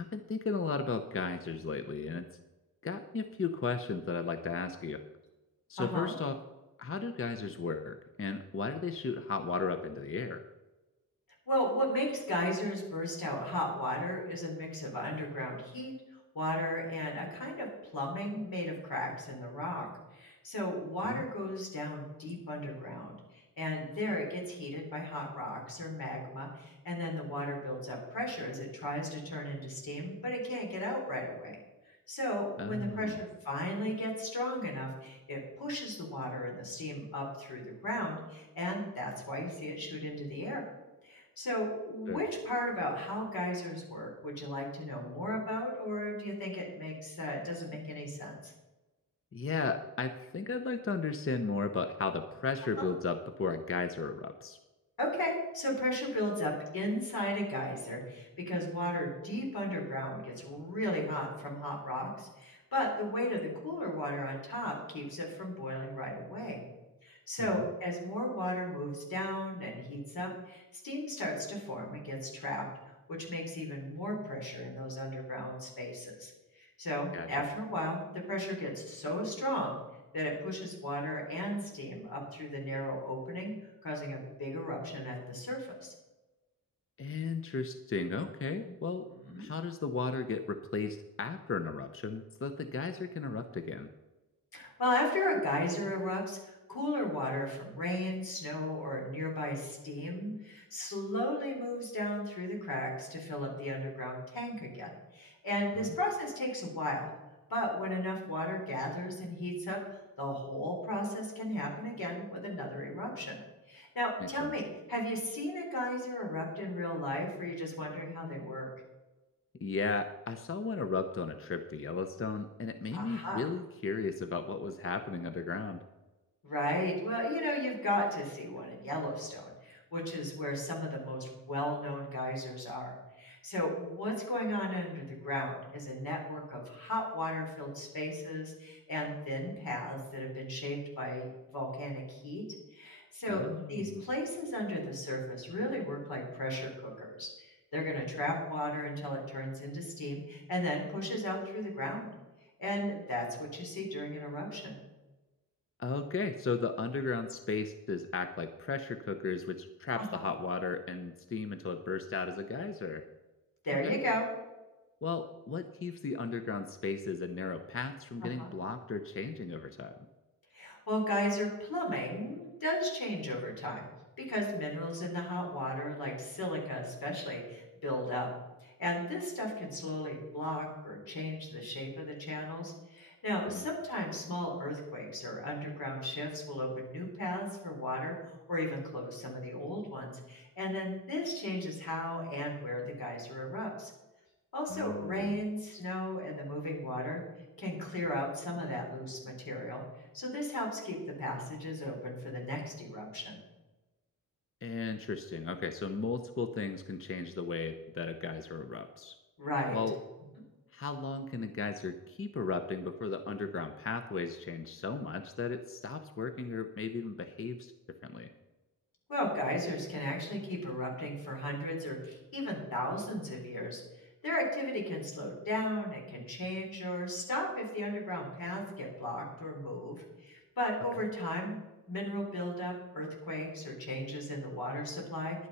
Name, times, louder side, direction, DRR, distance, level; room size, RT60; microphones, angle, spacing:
voice 1, 0.0-2.4 2.8-5.0 5.7-6.4 6.8-10.4 21.0-21.2 32.6-33.2 42.1-42.2 49.3-54.6 67.4-67.7 77.1-77.3 87.0-89.1 89.4-93.9 105.7-105.9 114.2-114.5 119.6-125.8 143.3-144.0 155.8-163.0 163.8-164.0 165.0-170.0 183.5-183.6 194.7-195.4 204.6-209.2 209.7-210.0 210.7-218.3, left 4 dB, 40° left, 8 dB, 0.7 m, -35 dB
voice 2, 5.8-6.2 11.5-15.9 16.3-19.9 20.1-31.6 31.9-40.6 41.0-48.5 52.8-52.9 55.0-66.6 67.0-72.6 73.1-76.3 76.6-79.8 80.1-83.5 83.8-85.9 88.6-88.7 89.1-89.5 94.5-107.1 107.5-113.4 113.7-118.7 122.9-123.4 126.4-142.4 142.7-152.1 152.6-154.8 160.0-160.3 163.6-164.3 168.2-168.5 170.5-173.9 174.2-178.3 178.6-193.9 194.5-197.2 197.6-199.8 200.1-203.4 209.4-209.8 219.1-231.5 231.9-235.5, left 1 dB, 80° left, 1 dB, 4.1 m, -36 dB
11.0 x 9.7 x 5.6 m, 1.1 s
wide cardioid pair, 110°, 35 cm